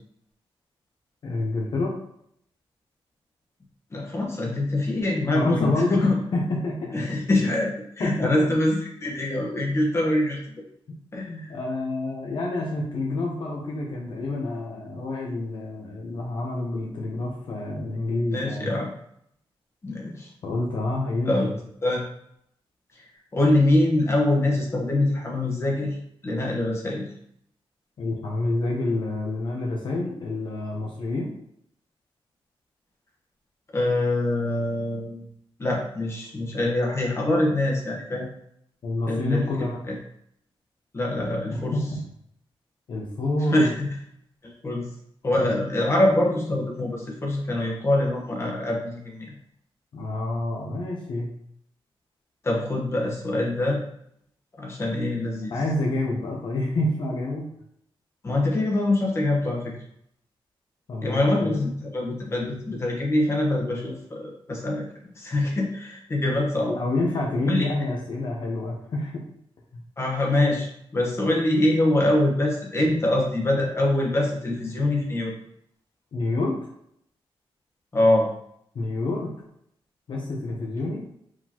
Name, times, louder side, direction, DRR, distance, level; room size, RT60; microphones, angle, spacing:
voice 1, 1.2-2.0 5.3-7.0 8.0-8.3 11.3-18.7 20.4-21.6 28.0-31.3 38.8-39.8 41.7-42.0 42.9-43.7 45.3-45.4 49.9-51.3 55.5-57.5 60.9-61.6 66.7-69.2 69.7-69.8 76.1-76.5 78.7-79.3 80.1-81.0, left 2 dB, 60° left, -2 dB, 0.8 m, -28 dB
voice 2, 3.9-6.2 6.9-10.4 11.1-11.5 18.3-18.9 19.8-20.3 21.3-21.5 21.8-22.0 23.0-23.1 23.3-26.0 26.2-27.0 33.7-35.3 35.6-38.3 39.1-39.9 40.9-41.8 43.5-43.9 44.4-44.8 45.2-49.3 52.4-53.8 54.6-55.6 58.2-59.7 61.0-64.8 65.1-66.8 67.4-67.6 70.0-70.7 70.9-75.3 77.9-78.3, left 1 dB, 30° left, -2 dB, 1.1 m, -24 dB
4.8 x 3.8 x 2.9 m, 0.72 s
wide cardioid pair, 160°, 9 cm